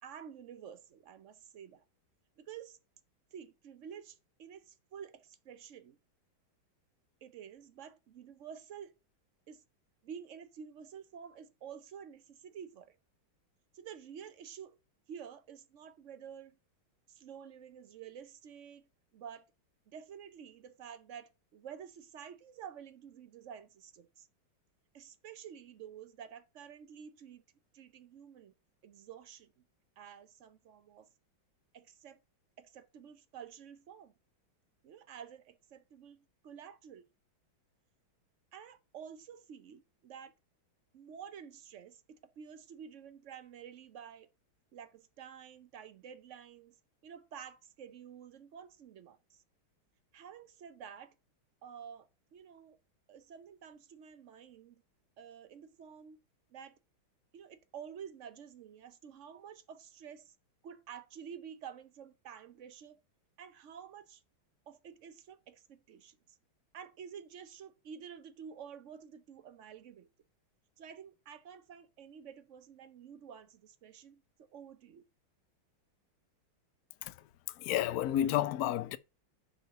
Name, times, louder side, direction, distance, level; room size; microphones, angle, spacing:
voice 1, 0.0-1.8 2.4-2.8 3.3-6.0 7.2-8.9 9.5-9.6 10.0-13.0 13.7-14.7 15.1-16.6 17.1-18.9 19.1-19.5 19.9-24.3 24.9-27.4 27.7-28.5 28.8-29.5 30.0-31.1 31.7-32.2 32.6-34.1 34.8-37.0 38.5-40.3 40.9-44.3 44.7-46.7 47.0-49.4 50.1-51.1 51.6-52.1 52.3-52.8 53.1-54.8 55.2-56.2 56.5-56.7 57.3-60.3 60.6-63.0 63.4-64.2 64.7-66.2 66.7-70.1 70.8-74.2 74.5-75.0, right 8 dB, 75° right, 0.6 m, -50 dB
voice 2, 77.6-79.0, left 12 dB, 70° left, 0.9 m, -31 dB
7.0 x 4.7 x 5.7 m
omnidirectional pair, 2.2 m